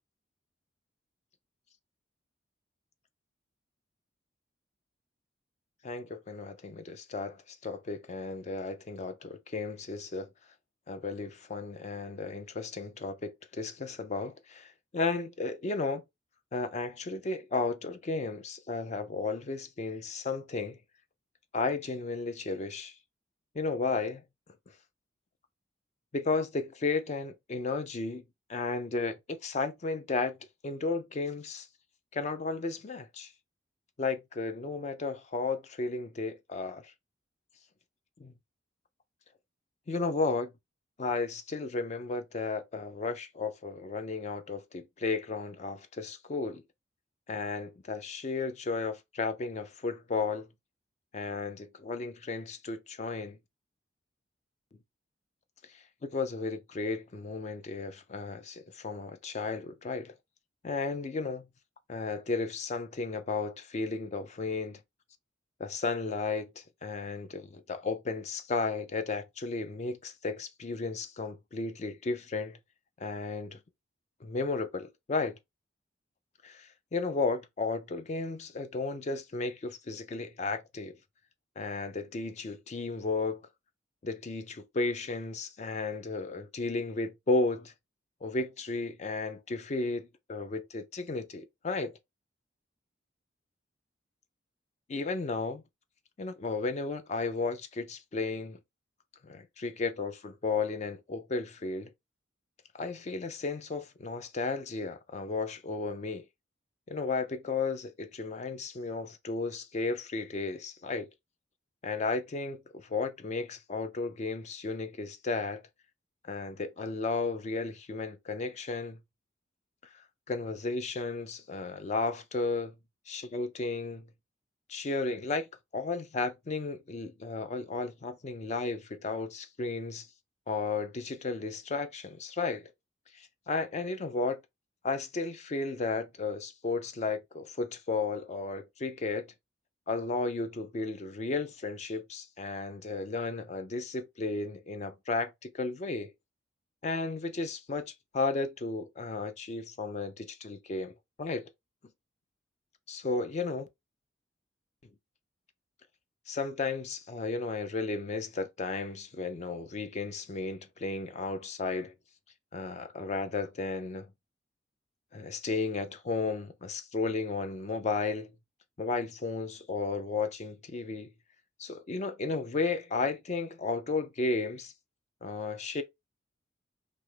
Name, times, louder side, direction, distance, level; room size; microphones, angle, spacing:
voice 1, 5.8-10.3 10.9-16.0 16.5-20.8 21.5-22.9 23.5-24.2 26.1-28.2 28.5-30.4 30.6-31.7 32.1-33.3 34.0-36.9 38.2-38.3 39.9-40.5 41.0-46.6 47.3-50.5 51.1-53.4 55.7-60.1 60.6-61.5 61.9-64.8 65.6-72.6 73.0-73.6 74.2-75.3 76.4-80.9 81.6-83.4 84.0-87.7 88.2-91.9 94.9-95.6 96.2-98.6 99.2-101.9 102.7-106.2 106.9-111.1 111.8-115.6 116.2-119.0 120.3-122.7 123.1-124.1 124.7-125.5 125.7-130.1 130.5-132.7 133.1-134.4 134.8-139.3 139.9-146.1 146.8-150.9 151.2-151.5 152.9-153.7 156.3-161.9 162.5-164.1 165.1-168.3 168.8-171.1 171.6-174.7 175.2-175.8, left 3 dB, 35° left, 0.4 m, -34 dB
2.8 x 2.4 x 3.2 m
head